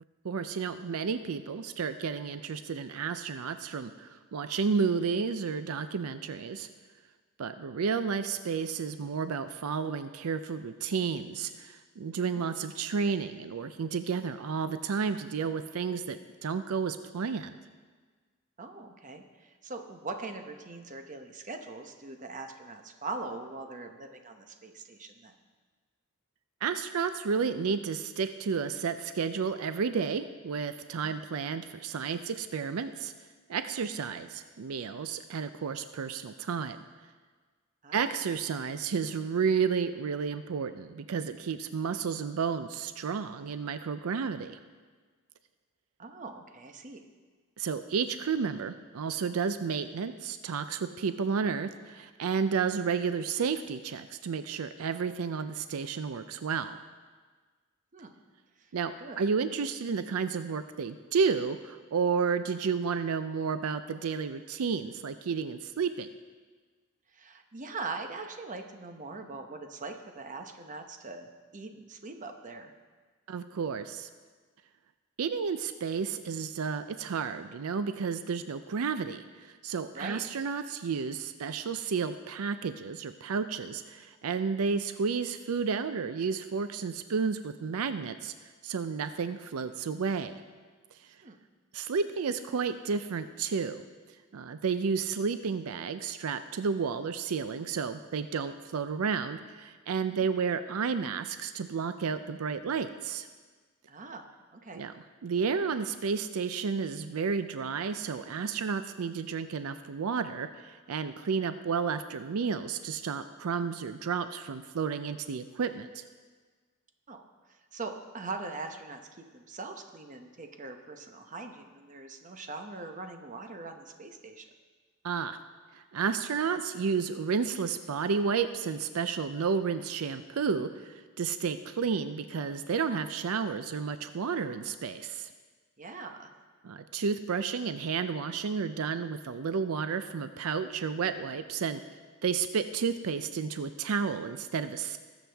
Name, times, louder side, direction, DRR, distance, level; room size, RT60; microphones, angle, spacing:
voice 1, 0.2-6.7 7.4-17.6 26.6-33.1 33.5-36.8 37.9-44.6 47.6-56.8 58.7-66.1 73.3-74.1 75.2-88.3 88.6-90.4 91.0-91.1 91.7-93.8 94.3-103.3 104.7-104.9 105.2-116.0 125.0-125.4 125.7-135.3 136.6-141.8 142.2-145.0, right 5 dB, 85° right, 11 dB, 0.5 m, -31 dB
voice 2, 18.6-25.3 37.8-38.1 46.0-47.0 57.9-58.1 59.0-59.2 67.1-72.7 79.9-80.3 91.2-91.4 103.9-104.8 117.1-117.2 117.5-124.5 135.8-136.3, right 3 dB, 35° right, 6 dB, 0.9 m, -42 dB
19.5 x 7.3 x 3.4 m, 1.4 s
head